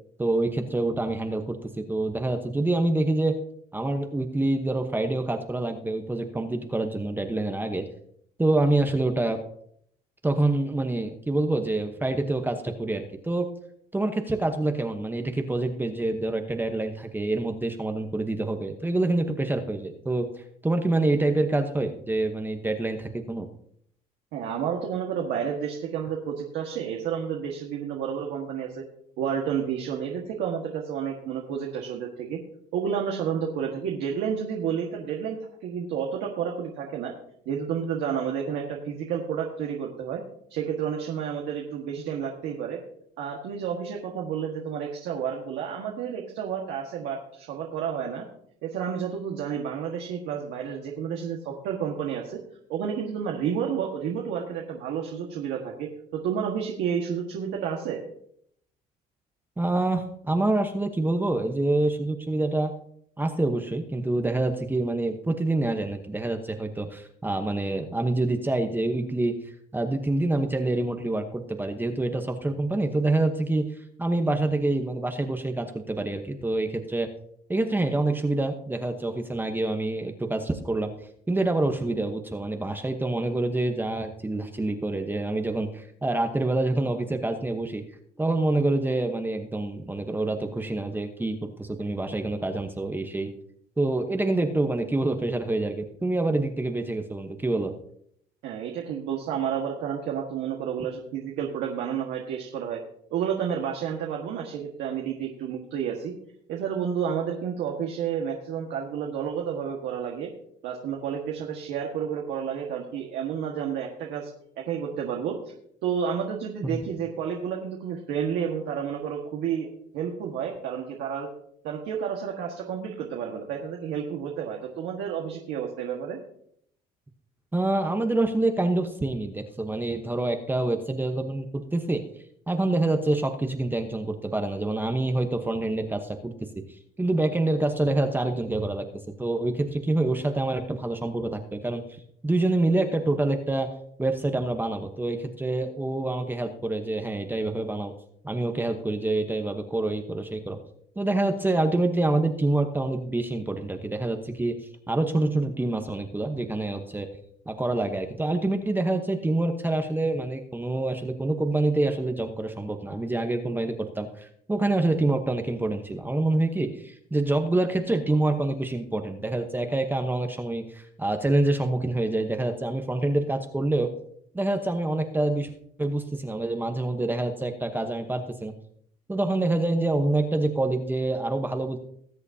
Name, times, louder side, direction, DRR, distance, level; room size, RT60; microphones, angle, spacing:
voice 1, 0.2-3.4 3.7-7.8 8.4-9.4 10.2-13.5 13.9-23.5 59.6-62.7 63.2-69.3 69.7-73.6 74.0-77.1 77.5-80.9 81.3-87.8 88.2-93.3 93.8-97.7 116.6-116.8 127.5-132.0 132.5-136.3 137.0-138.9 139.2-141.8 142.2-143.7 144.0-147.9 148.2-150.6 151.0-154.6 154.9-157.1 157.5-173.9 174.3-175.5 175.8-178.5 179.1-181.8, right 2 dB, 10° right, 5 dB, 1.0 m, -26 dB
voice 2, 24.3-28.8 29.2-32.4 32.7-35.4 35.6-37.1 37.5-40.2 40.5-42.8 43.2-48.3 48.6-52.4 52.7-58.0 98.4-102.8 103.1-106.1 106.5-110.3 110.6-114.3 114.6-115.5 115.8-119.7 119.9-121.3 121.6-126.2, right 8 dB, 85° right, 0 dB, 1.7 m, -30 dB
20.5 x 8.0 x 2.8 m, 0.67 s
cardioid pair, 110°, 17 cm